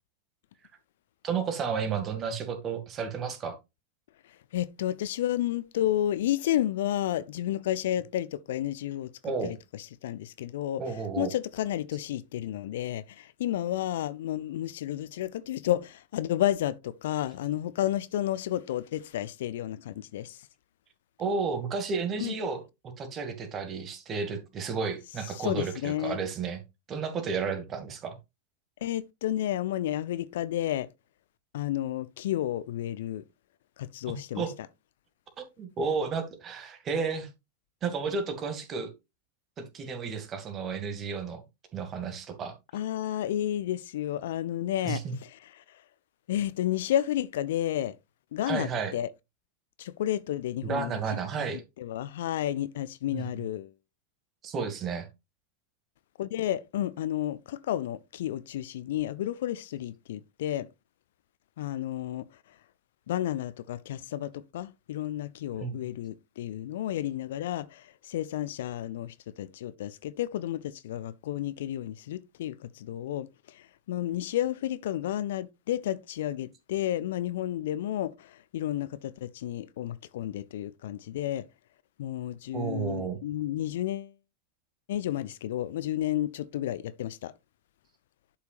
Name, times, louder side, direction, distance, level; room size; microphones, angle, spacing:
voice 1, 1.2-3.5 9.2-9.5 10.8-11.3 21.2-22.6 23.0-26.6 26.9-28.2 34.1-34.5 35.4-37.3 37.8-38.9 39.6-41.4 41.7-42.5 44.8-45.1 48.4-48.9 50.6-51.6 53.1-53.4 54.4-55.1 65.5-65.8 82.5-83.2, right 5 dB, 30° right, 2.0 m, -32 dB
voice 2, 4.5-9.1 9.4-9.6 10.0-10.8 11.2-20.4 22.2-22.3 25.4-26.2 28.8-30.9 31.5-33.2 33.8-34.4 42.7-45.3 46.3-47.9 48.3-49.1 49.8-51.2 51.8-53.7 56.2-60.7 61.6-62.2 63.1-81.5 82.0-84.1 84.9-87.3, left 12 dB, 55° left, 0.5 m, -31 dB
11.0 x 5.7 x 2.4 m
figure-of-eight pair, 90°, 0 cm